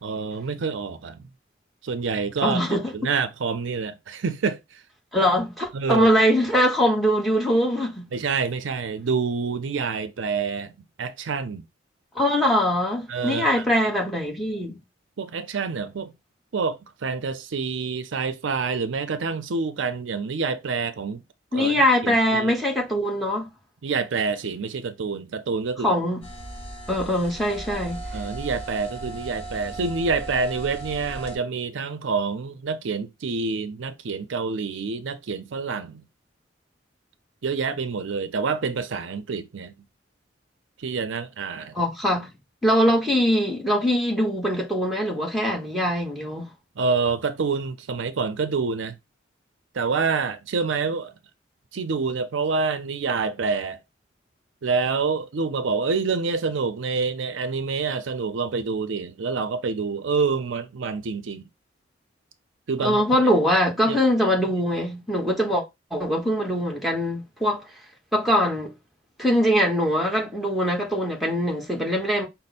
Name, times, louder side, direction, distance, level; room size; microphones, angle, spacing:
voice 1, 0.0-1.2 1.8-2.6 2.9-4.6 5.7-6.1 8.1-10.7 11.0-11.6 13.1-13.6 15.2-16.1 16.5-21.2 21.5-22.5 23.8-26.0 28.1-36.0 37.4-39.7 40.8-41.7 46.8-48.9 49.7-51.1 51.7-53.8 54.6-61.5 62.7-63.0 63.9-64.0, right 4 dB, 85° right, 0.5 m, -27 dB
voice 2, 2.4-2.9 5.1-8.1 12.1-14.7 21.5-23.5 25.8-26.2 26.9-28.0 41.7-42.3 42.6-46.5 62.8-65.6 65.9-67.6 68.1-68.7 69.2-72.3, equal, ahead, 1.1 m, -22 dB
sound 1, 26.2-31.4, right 2 dB, 30° left, 1.2 m, -36 dB
5.2 x 2.0 x 4.1 m
head